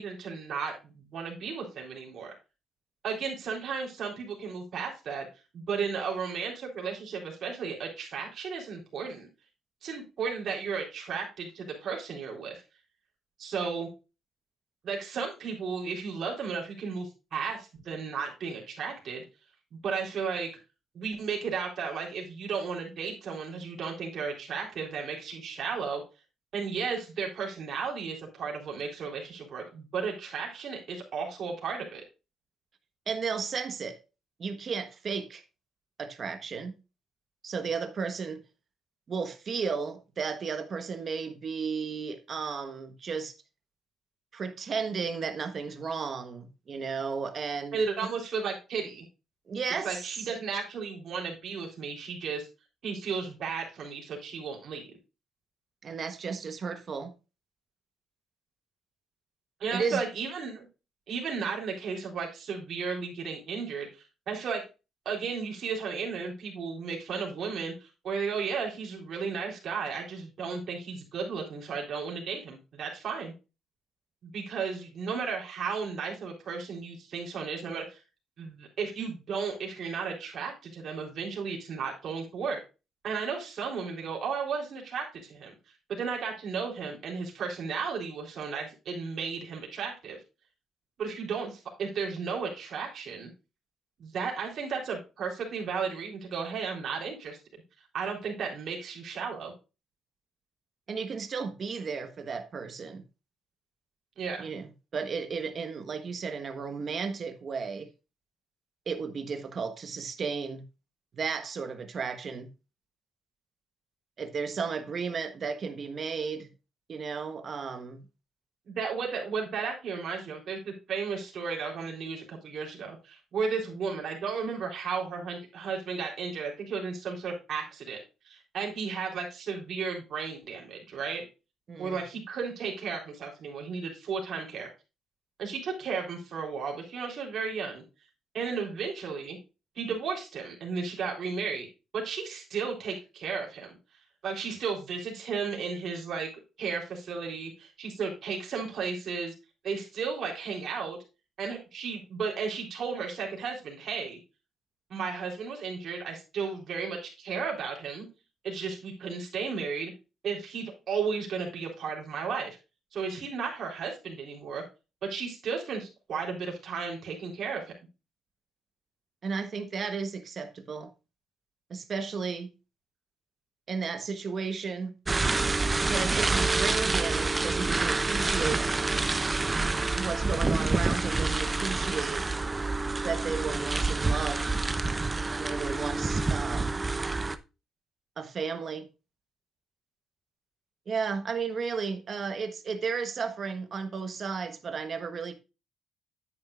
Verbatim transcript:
either to not wanna be with them anymore. Again, sometimes some people can move past that, but in a romantic relationship, especially, attraction is important. It's important that you're attracted to the person you're with. So, like some people, if you love them enough, you can move past the not being attracted. But I feel like we make it out that like if you don't want to date someone because you don't think they're attractive, that makes you shallow. And yes, their personality is a part of what makes a relationship work, but attraction is also a part of it. And they'll sense it. You can't fake attraction. So the other person will feel that the other person may be um, just pretending that nothing's wrong, you know, and And it almost feels like pity. It's like she yes, doesn't actually want to be with me. She just she feels bad for me, so she won't leave. and that's just as hurtful. And It I feel is, like even even not in the case of like severely getting injured, I feel like again you see this on the internet and people make fun of women where they go, yeah, he's a really nice guy. I just don't think he's good looking, so I don't want to date him. That's fine. Because no matter how nice of a person you think someone is, no matter if you don't, if you're not attracted to them, eventually it's not going to work. And I know some women they go, oh, I wasn't attracted to him, but then I got to know him, and his personality was so nice, it made him attractive. But if you don't, f- if there's no attraction, that I think that's a perfectly valid reason to go, hey, I'm not interested. I don't think that makes you shallow. and you can still be there for that person, Yeah. you know, but it, it in like you said, in a romantic way, it would be difficult to sustain that sort of attraction. If there's some agreement that can be made, you know, um, That what that what that actually reminds me of. There's this famous story that was on the news a couple years ago, where this woman, I don't remember how her hun- husband got injured. I think he was in some sort of accident, and he had like severe brain damage, right? Where mm, like he couldn't take care of himself anymore. He needed full time care, and she took care of him for a while, but you know she was very young, and then eventually she divorced him, and then she got remarried, but she still takes care of him. Like she still visits him in his like care facility. She still takes him places. They still like hang out. And she but and she told her second husband, hey, my husband was injured. I still very much care about him. It's just we couldn't stay married if he's always gonna be a part of my life. So is he's not her husband anymore, but she still spends quite a bit of time taking care of him. and I think that is acceptable, especially in that situation. You know, if you bring him because you appreciate what's going on around him, and you appreciate that they were once in love, and they were once um, a family. Yeah, I mean, really, uh, it's it. There is suffering on both sides, but I never really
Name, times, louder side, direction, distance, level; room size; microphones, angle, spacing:
voice 1, 0.0-2.3 3.0-5.3 5.5-9.3 9.8-12.6 13.4-13.9 14.8-19.2 19.8-20.5 20.9-26.0 26.5-32.0 47.7-49.1 49.8-52.5 52.8-54.8 59.6-60.7 61.1-64.6 65.1-73.3 74.2-78.0 78.4-82.6 83.0-85.5 85.9-90.2 91.0-93.3 94.0-97.4 97.9-99.5 104.2-104.5 118.7-128.0 128.2-131.2 131.8-134.7 135.4-137.8 138.3-139.4 139.8-141.7 141.9-143.8 144.2-146.3 146.6-149.3 149.6-151.0 151.4-154.2 154.9-158.1 158.4-159.9 160.2-162.6 162.9-164.6 165.0-167.6, right 5 dB, 65° right, 3.7 m, -34 dB
voice 2, 33.1-34.0 34.4-35.4 36.0-36.8 37.4-38.4 39.1-43.3 44.3-47.8 49.5-50.3 55.8-57.1 59.7-60.0 100.9-103.0 104.4-107.9 108.9-110.6 111.1-112.5 114.2-116.5 116.9-118.0 131.7-132.0 169.2-170.9 171.7-172.5 173.7-174.9 175.9-178.7 180.0-182.3 183.0-184.5 185.3-186.9 188.2-188.9 190.9-195.3, right 5 dB, 50° right, 1.4 m, -34 dB
sound 1, 175.1-187.4, right 3 dB, 25° right, 0.8 m, -28 dB
9.7 x 8.8 x 2.5 m
cardioid pair, 90°, 0 cm